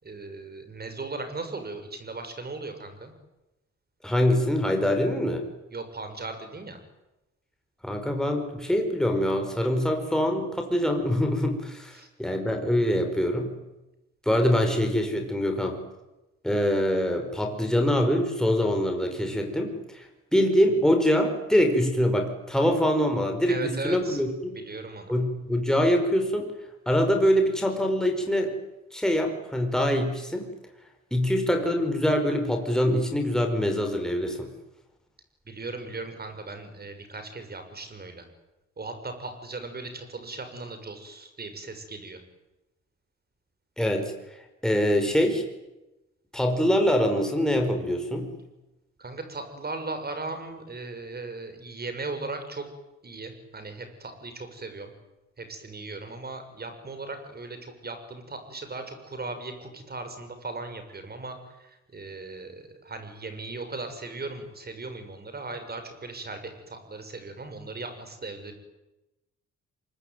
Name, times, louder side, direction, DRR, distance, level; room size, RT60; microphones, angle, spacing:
voice 1, 0.0-3.1 5.7-6.8 11.9-12.1 23.5-24.2 24.5-25.1 35.4-38.3 38.8-42.2 49.0-52.7 53.0-54.9 55.4-68.6, right 3 dB, 30° right, 8 dB, 6.5 m, -38 dB
voice 2, 4.0-5.4 7.8-13.5 14.2-15.8 16.4-20.1 20.3-24.5 25.1-26.5 26.8-28.5 28.9-30.5 31.1-34.5 43.8-44.1 44.6-45.4 46.3-48.3, equal, ahead, 3 dB, 5.1 m, -24 dB
24.5 x 22.5 x 9.4 m, 0.97 s
cardioid pair, 90°, 30 cm